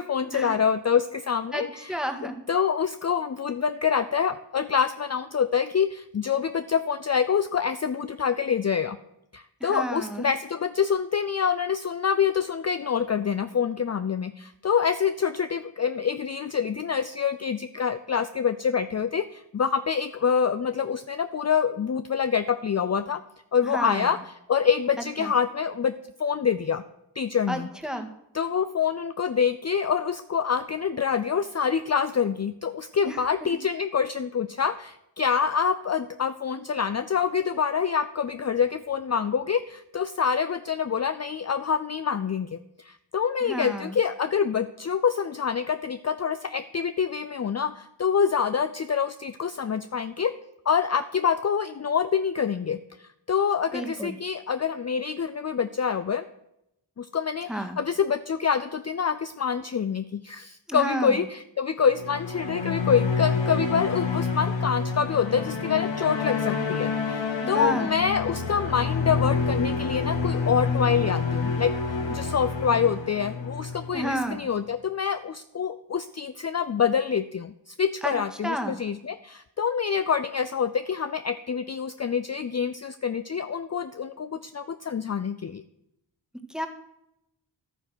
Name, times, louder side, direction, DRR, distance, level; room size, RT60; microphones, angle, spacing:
voice 1, 0.0-2.0 2.5-9.0 9.3-23.2 23.5-24.2 24.5-25.9 26.2-26.8 27.2-27.7 28.3-50.3 50.7-56.2 57.0-57.5 57.8-71.7 72.1-85.6, left 7 dB, 35° left, 11 dB, 0.5 m, -26 dB
voice 2, 1.5-2.4 9.6-10.3 23.6-24.1 25.2-25.3 27.5-28.1 33.1-33.2 43.4-44.0 53.7-54.2 57.5-57.8 60.7-61.2 67.4-68.0 73.9-74.4 78.0-78.1 78.4-78.8 86.5-86.7, right 1 dB, ahead, 5 dB, 1.7 m, -31 dB
sound 1, 61.9-74.4, left 5 dB, 80° left, 2.4 m, -28 dB
12.0 x 9.0 x 6.3 m, 0.83 s
wide cardioid pair, 85°, 44 cm